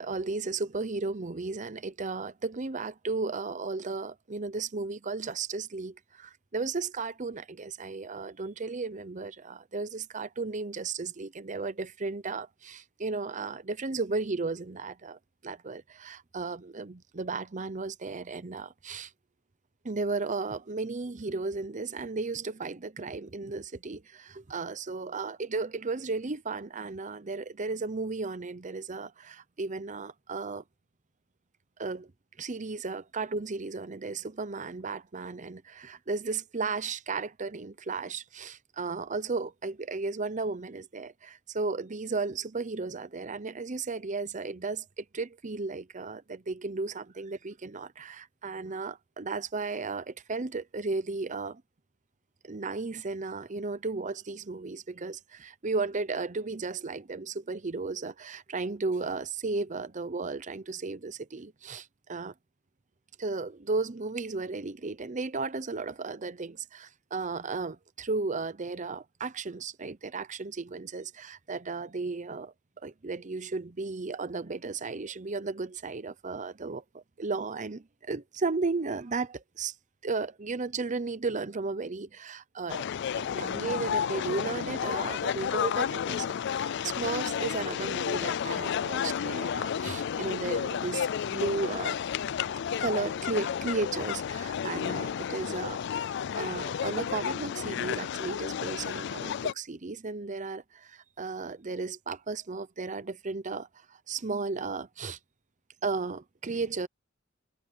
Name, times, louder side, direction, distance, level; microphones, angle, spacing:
voice 1, 0.0-19.1 19.8-30.6 31.8-32.1 32.4-51.6 52.4-62.3 63.2-72.5 72.8-79.7 80.0-82.8 83.1-92.0 92.8-95.8 96.1-105.2 105.8-106.9, right 3 dB, 40° right, 0.8 m, -34 dB
sound 1, 82.7-99.5, left 8 dB, 60° left, 0.4 m, -32 dB
head